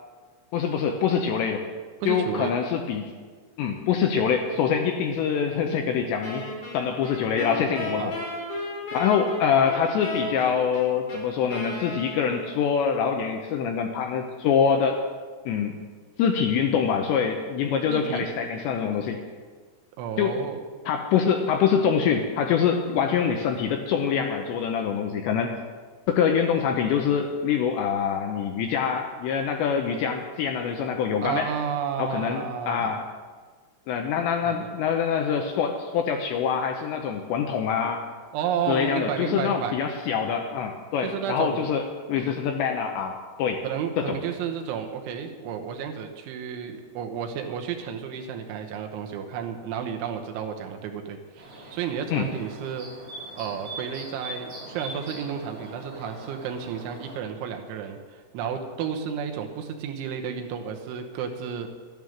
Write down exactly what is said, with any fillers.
不是不是不是球类的，就可能是比嗯不是球类。首先一定是先跟你讲明，真的不是球类啊，谢谢你问我。然后呃，它是比较怎么说呢？能自己一个人做，然后也是能跟partner做的，嗯，肢体运动吧，所以英文叫做 calisthenics 那种东西。哦。就它不是它不是重训，它就是完全用你身体的重量来做的那种东西。可能这个运动产品就是，例如啊、呃，你瑜伽，因为那个瑜伽垫啊，就是那个有杆的，然后可能啊，那那那那那那那是塑塑胶球啊，还是那种滚筒啊。哦，之类的，就是那种比较小的，嗯，对，就是、然后就是 resistance band 啊，啊，对，可能这种就是这种 ，OK， 我我这样子去，我我先我去陈述一下你刚才讲的东西，我看脑里让我知道我讲的对不对。所以你的产品是、嗯、呃归类在，虽然说是运动产品，但是它是更倾向一个人或两个人，然后都是那一种不是竞技类的运动，而是各自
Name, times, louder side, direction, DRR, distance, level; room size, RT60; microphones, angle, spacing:
voice 1, 0.5-1.7 2.1-3.1 3.6-6.4 6.7-8.1 8.9-15.0 15.5-15.8 16.2-19.2 20.2-20.4 20.9-25.5 26.1-31.5 32.0-33.0 33.9-38.1 38.7-41.8 42.1-43.6 44.0-44.2 52.1-52.3, left 7 dB, 85° left, 4 dB, 2.6 m, -25 dB
voice 2, 2.0-2.5 8.0-8.1 17.9-18.3 20.0-20.6 31.2-32.9 34.4-34.7 38.3-39.8 41.0-41.6 43.6-52.9 53.4-61.7, right 7 dB, 80° right, 4 dB, 3.1 m, -32 dB
Wind instrument woodwind instrument, 6.2-12.8, left 2 dB, 40° left, 4.8 m, -35 dB
sound 1, 51.4-57.2, right 1 dB, 35° right, 4.4 m, -41 dB
12.5 x 10.5 x 6.3 m, 1.5 s
omnidirectional pair, 5.9 m